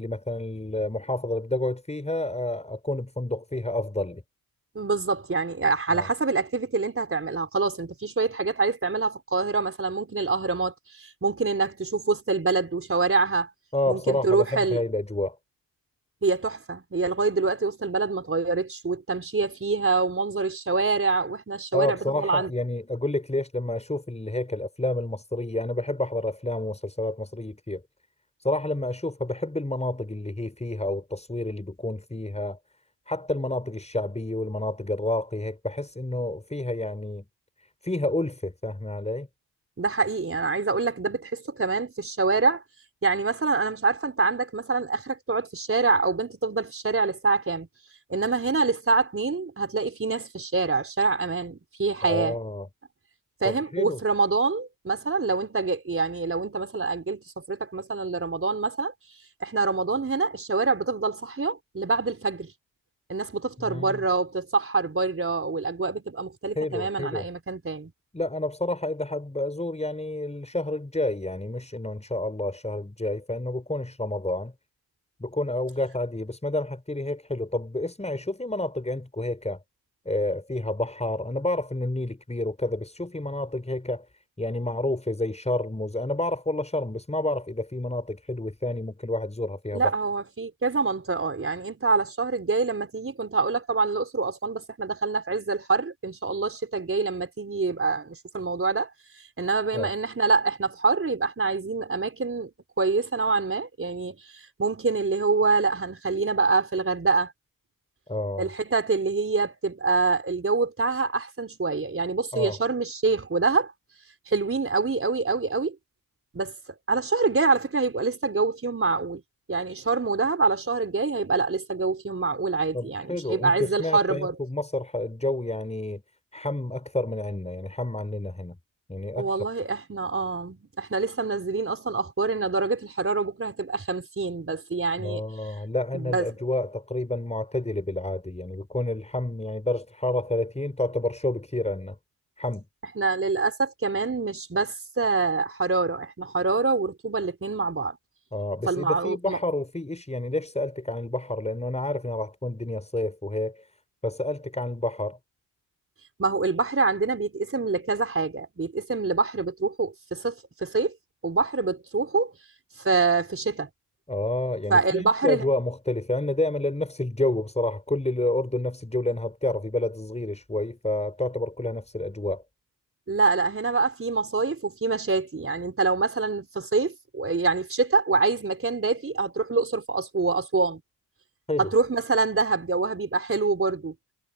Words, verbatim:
مثلا المحافظة اللي بدي أقعد فيها آه، أكون بفندق فيها أفضل لي. بالظبط، يعني على آه. حسب الاكتيفيتي اللي انت هتعملها. خلاص انت في شوية حاجات عايز تعملها في القاهرة، مثلا ممكن الأهرامات، ممكن انك تشوف وسط البلد وشوارعها، آه ممكن بصراحة تروح بحب هاي ال... الأجواء. هي تحفة، هي لغاية دلوقتي وسط البلد ما اتغيرتش، والتمشية فيها ومنظر الشوارع، واحنا اه الشوارع بتفضل بصراحة عند. يعني أقول لك ليش، لما أشوف ال- هيك الأفلام المصرية، أنا بحب أحضر أفلام ومسلسلات مصرية كثير. صراحة لما أشوفها بحب المناطق اللي هي فيها أو التصوير اللي بيكون فيها، حتى المناطق الشعبية والمناطق الراقية، هيك بحس إنه فيها يعني فيها ألفة، فاهمة علي؟ ده حقيقي، انا عايزه اقول لك ده بتحسه كمان في الشوارع. يعني مثلا انا مش عارفه انت عندك مثلا اخرك تقعد في الشارع او بنت تفضل في الشارع للساعه كام، انما هنا للساعه اتنين هتلاقي في ناس في الشارع، الشارع امان فيه حياه. آه. طب فاهم؟ وفي حلو. رمضان مثلا لو انت جا- يعني لو انت مثلا اجلت سفرتك مثلا لرمضان مثلا، احنا رمضان هنا الشوارع بتفضل صاحيه لبعد الفجر، الناس بتفطر مم. بره وبتتسحر بره، والاجواء بتبقى مختلفه حلو تماما عن اي حلو. مكان تاني. لا أنا بصراحة إذا حاب أزور يعني الشهر الجاي، يعني مش إنه إن شاء الله الشهر الجاي، فإنه بكونش رمضان، بكون اوقات عادية. بس ما دام حكيتي لي هيك حلو. طب اسمعي، شو في مناطق عندكم هيك آه، فيها بحر؟ انا بعرف انه النيل كبير وكذا، بس شو في مناطق هيك يعني معروفة زي شرم وزي، انا بعرف والله شرم، بس ما بعرف اذا في مناطق حلوة ثانية ممكن الواحد يزورها فيها لا، بحر. هو في كذا منطقة. يعني انت على الشهر الجاي لما تيجي كنت هقولك طبعا الأقصر وأسوان، بس احنا دخلنا في عز الحر، ان شاء الله الشتاء الجاي لما تيجي يبقى نشوف الموضوع ده. انما بما اه. ان احنا لا احنا في حر، يبقى احنا عايزين اماكن كويسة نوعا ما يعني. ممكن اللي هو لا هنخلينا بقى في الغردقة، اه. الحتت اللي هي بتبقى الجو بتاعها احسن شوية. يعني بص، هي اه. شرم الشيخ ودهب حلوين قوي قوي قوي قوي، بس على الشهر الجاي على فكرة هيبقى لسه الجو فيهم معقول. يعني شرم ودهب على الشهر الجاي هيبقى لا لسه الجو فيهم معقول عادي، طب يعني مش حلو. هيبقى انت عز سمعت الحر عندكم برضه. بمصر ح- الجو يعني حم اكثر من عندنا، يعني حم عننا هنا يعني اكثر. والله احنا اه احنا لسه منزلين اصلا اخبار ان درجة الحرارة بكرة هتبقى خمسين بس يعني. آه لا، عندنا بس الأجواء تقريبا معتدلة بالعادة، يعني بيكون الحم يعني درجة الحرارة ثلاثين تعتبر شوب كثير عندنا حم. احنا للأسف كمان مش بس آه، حرارة، احنا حرارة ورطوبة الاتنين مع بعض. آه بس إذا في فالمعروف بحر وفي إشي، يعني ليش سألتك عن البحر؟ لأنه أنا عارف إنها راح تكون الدنيا صيف وهيك، فسألتك عن البحر. ما هو البحر عندنا بيتقسم لكذا حاجة، بيتقسم لبحر بتروحه في صيف في صيف، وبحر بتروحه في في شتاء. آه يعني في عندكم فالبحر أجواء مختلفة عندنا دائما، لأن نفس الجو بصراحة، كل الأردن نفس الجو، لأنها بتعرفي بلد صغيرة شوي فتعتبر كلها نفس الأجواء. لا لا، هنا بقى في مصايف وفي مشاتي. يعني انت لو مثلا في صيف يعني في شتاء وعايز مكان دافي هتروح الأقصر في أس- وأسوان. حلو. هتروح مثلا دهب جوها بيبقى حلو برضو.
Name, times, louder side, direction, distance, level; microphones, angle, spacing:
voice 1, 0.0-4.2 5.9-6.1 13.7-15.4 21.7-27.8 28.4-32.6 33.1-37.2 37.8-39.3 52.0-52.7 53.4-54.0 63.6-64.0 66.6-67.3 68.1-74.5 75.2-79.6 80.0-84.1 84.4-89.9 99.7-99.9 108.1-108.5 112.3-112.6 122.7-126.0 126.3-128.6 128.9-129.3 135.0-142.0 142.4-142.7 148.3-153.7 154.0-155.2 164.1-172.4 181.5-181.7, left 1 dB, 15° left, 7.6 m, -29 dB
voice 2, 4.7-13.5 13.9-14.8 16.2-22.5 39.8-42.6 43.0-47.7 48.1-52.4 53.4-58.9 59.4-62.5 63.1-67.9 89.7-98.9 99.4-102.5 102.8-104.2 104.6-107.3 108.4-113.7 114.3-115.8 116.3-116.5 116.9-119.2 119.5-124.4 129.2-135.2 135.9-136.3 143.0-148.0 148.7-149.4 156.2-160.3 160.6-160.9 161.2-162.3 162.8-163.7 164.7-165.4 173.1-180.8 181.6-183.9, right 4 dB, 25° right, 4.3 m, -25 dB
hypercardioid pair, 50°, 47 cm